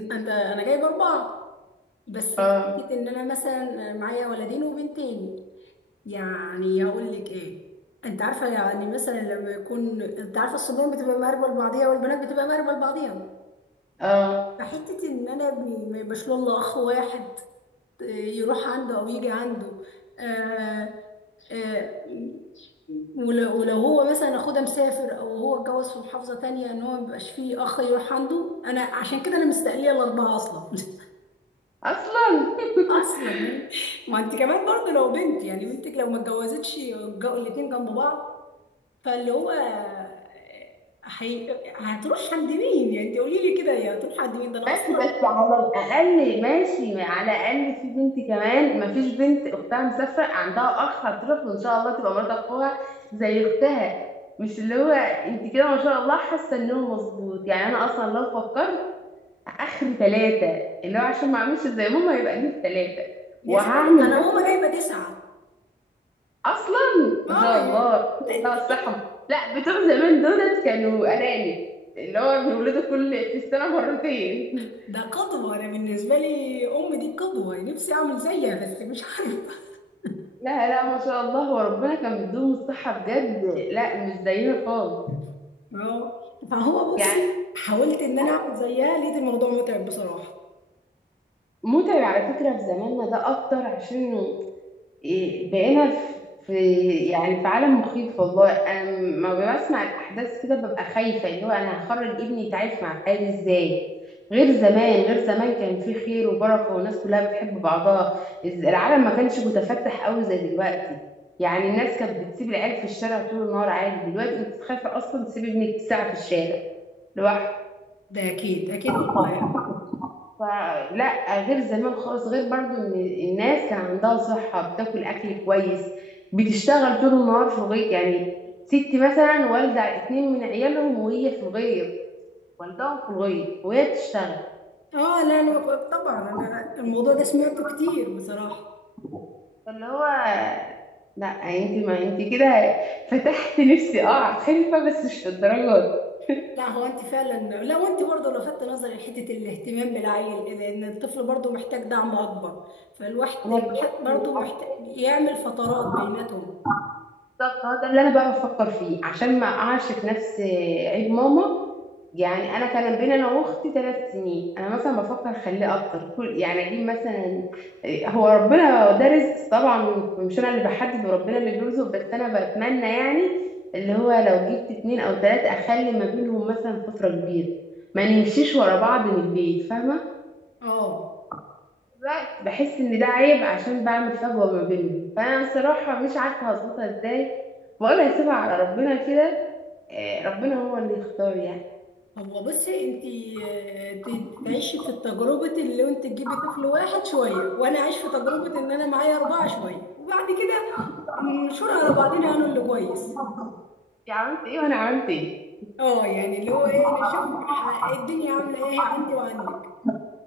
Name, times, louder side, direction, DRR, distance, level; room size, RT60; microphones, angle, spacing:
voice 1, 0.0-1.3 2.1-2.5 2.9-5.4 6.0-7.5 8.0-13.3 14.6-17.3 18.0-21.0 21.5-30.9 32.9-38.3 39.0-40.7 41.0-45.0 63.4-65.2 67.3-67.9 68.3-68.8 74.6-79.6 80.0-80.2 85.1-85.3 85.7-86.1 86.4-87.2 87.5-90.3 118.1-119.4 134.9-138.6 146.6-152.6 153.0-154.5 154.8-156.5 180.6-181.1 192.2-200.8 201.2-203.0 205.8-209.6, left 3 dB, 80° left, 6 dB, 2.8 m, -25 dB
voice 2, 2.4-2.7 14.0-14.4 31.8-32.9 33.2-33.6 44.6-53.9 54.4-58.8 59.6-62.9 63.5-64.5 66.4-68.9 69.3-71.5 72.0-74.7 80.4-84.9 87.0-87.2 88.2-88.5 91.6-94.3 95.0-96.1 96.5-103.7 104.3-110.8 111.4-116.6 117.2-117.5 118.9-119.8 120.4-128.2 128.7-131.9 132.6-134.4 136.3-136.4 139.1-139.2 139.7-140.6 141.2-145.9 146.3-146.4 153.4-154.7 155.7-156.1 156.6-156.7 157.4-161.5 162.1-173.3 173.7-177.5 177.9-180.0 182.0-187.3 187.8-189.3 189.9-191.6 194.1-194.6 196.3-196.6 197.3-197.4 198.3-198.4 199.4-199.5 200.7-200.8 201.1-201.3 201.8-202.0 202.2-202.3 203.2-203.5 204.1-205.3 206.5-207.9 208.8-209.0 209.8-210.0, equal, ahead, 0 dB, 3.7 m, -22 dB
24.5 x 21.5 x 6.8 m, 1.1 s
wide cardioid pair, 65°, 19 cm